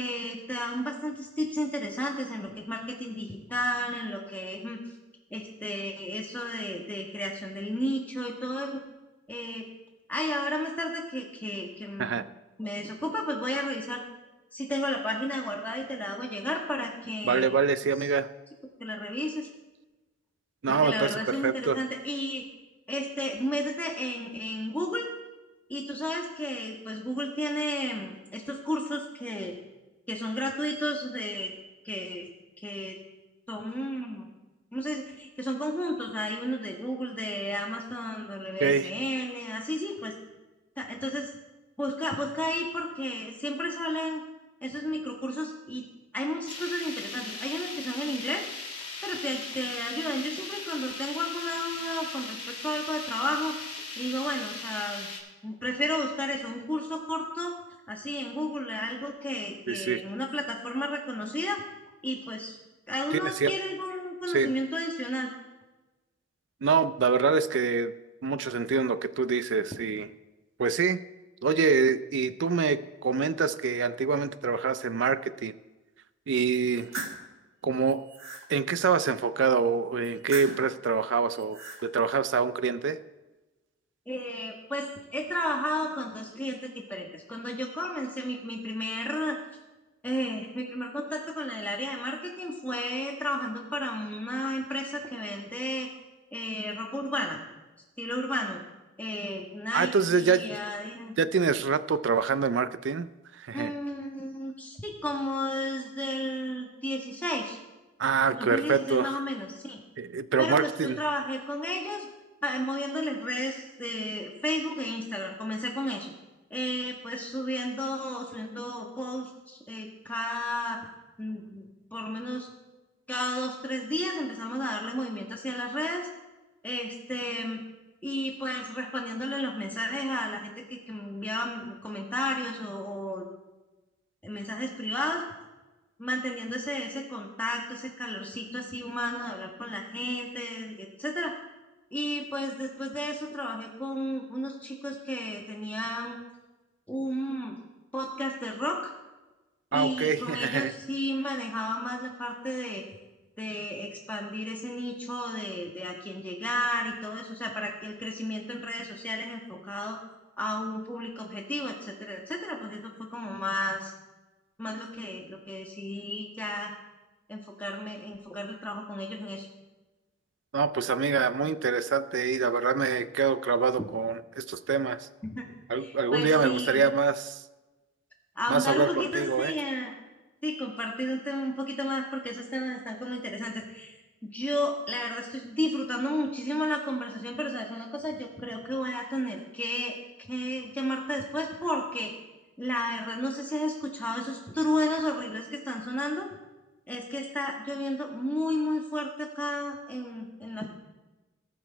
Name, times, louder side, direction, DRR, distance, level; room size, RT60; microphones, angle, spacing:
voice 1, 0.0-4.8 5.3-8.8 9.3-9.6 10.1-12.2 12.6-14.0 14.5-17.6 18.0-18.1 18.8-19.5 20.7-22.4 22.9-25.1 25.7-29.5 30.1-31.5 31.8-32.3 32.6-33.0 33.5-34.3 34.7-40.1 40.8-41.3 41.8-44.2 44.6-45.8 46.1-48.5 49.0-55.1 55.4-57.5 57.9-61.6 62.0-62.6 62.9-65.3 84.1-89.4 90.0-95.9 96.3-97.4 98.0-98.6 99.0-101.1 103.5-107.6 108.3-109.8 110.4-112.1 112.4-116.1 116.5-120.8 121.2-121.6 121.9-122.5 123.1-126.1 126.6-127.6 128.0-133.2 134.2-135.2 136.0-141.3 141.9-146.2 146.9-147.6 147.9-148.8 149.7-152.8 153.4-160.0 160.4-163.9 164.6-166.7 167.3-169.5 173.8-173.9 175.2-175.4 175.8-176.8 178.3-180.0 180.4-184.0 184.2-192.1 192.6-196.3 196.9-200.7, left 1 dB, 10° left, 0 dB, 1.4 m, -33 dB
voice 2, 17.2-18.3 20.6-21.8 38.6-38.9 59.7-60.0 63.2-63.5 64.3-64.5 66.6-67.9 68.2-70.1 70.6-71.0 71.4-75.5 76.3-76.9 77.6-78.0 78.5-83.0 99.7-100.5 101.2-103.1 103.4-103.7 108.0-109.1 110.0-111.0 149.7-150.7 170.5-175.1 175.7-177.4 178.5-179.5, right 5 dB, 65° right, 15 dB, 0.4 m, -26 dB
sound 1, 46.5-55.2, left 3 dB, 25° left, 2.1 m, -39 dB
sound 2, 76.5-77.2 77.8-78.4 80.0-80.7 81.3-81.8, right 2 dB, 80° right, 1.7 m, -38 dB
18.5 x 6.2 x 4.6 m, 1.1 s
head